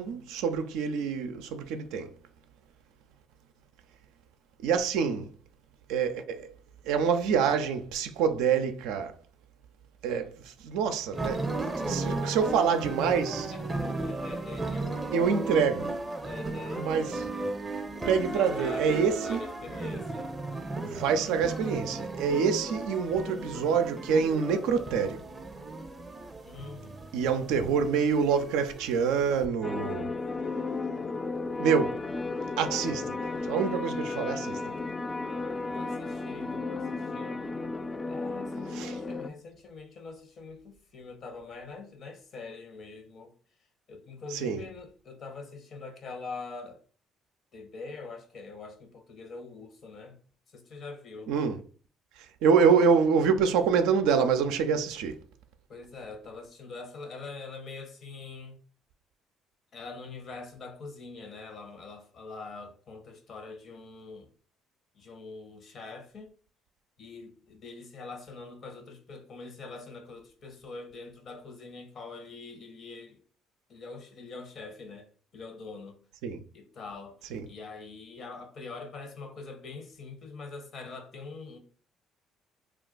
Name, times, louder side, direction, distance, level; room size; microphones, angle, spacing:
voice 1, 0.0-2.1 4.6-5.3 5.9-6.5 6.9-9.2 10.0-13.5 15.1-15.9 16.7-17.2 18.1-19.4 20.8-25.2 27.1-30.1 31.6-32.0 32.6-33.2 33.4-34.6 38.7-38.9 44.3-44.6 51.3-51.6 52.4-55.2 76.2-76.4 77.3-77.4, right 6 dB, 70° right, 0.4 m, -26 dB
sound 1, 11.1-29.5, right 2 dB, 20° right, 0.6 m, -35 dB
voice 2, 13.5-15.0 16.2-16.9 18.3-20.3 26.4-27.0 35.7-37.4 38.1-43.3 43.9-46.8 47.5-50.2 50.5-51.3 55.7-58.6 59.7-64.3 64.9-66.3 67.0-73.2 73.7-76.0 76.5-77.2 77.5-81.6, left 4 dB, 55° left, 0.8 m, -44 dB
sound 2, 29.6-39.3, left 3 dB, 25° left, 0.4 m, -34 dB
2.3 x 2.3 x 3.7 m
hypercardioid pair, 50°, 0 cm